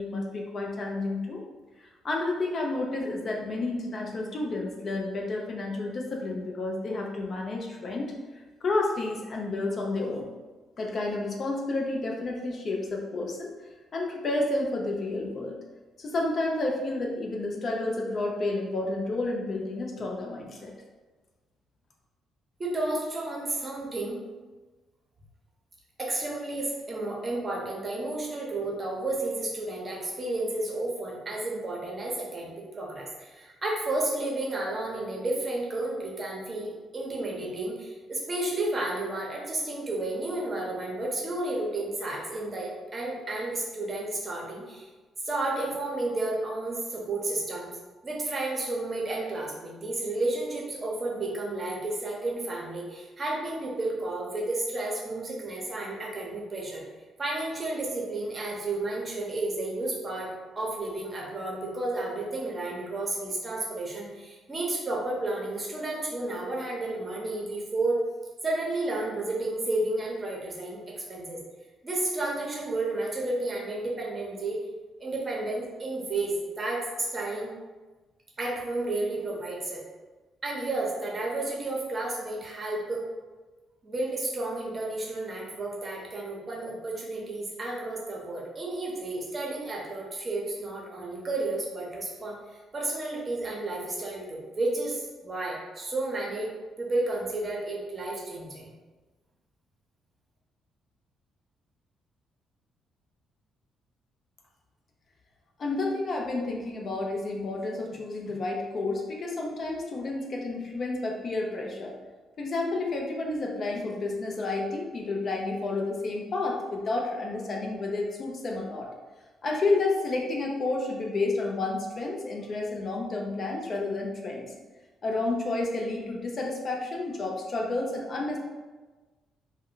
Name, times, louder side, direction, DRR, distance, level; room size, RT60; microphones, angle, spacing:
voice 1, 0.0-1.4 2.0-8.1 8.6-10.3 10.8-13.5 13.9-15.6 16.0-20.7 105.6-111.9 112.4-118.9 119.4-124.5 125.0-128.4, left 2 dB, 50° left, 0 dB, 0.5 m, -30 dB
voice 2, 22.6-24.2 26.0-44.9 45.2-47.8 48.0-56.8 57.2-68.0 68.4-71.4 71.8-74.6 75.0-77.5 78.4-79.8 80.4-83.1 83.8-92.4 92.7-96.5 96.8-98.7, right 2 dB, 30° right, -3 dB, 0.8 m, -32 dB
2.2 x 2.1 x 3.7 m, 1.3 s
cardioid pair, 90°, 0 cm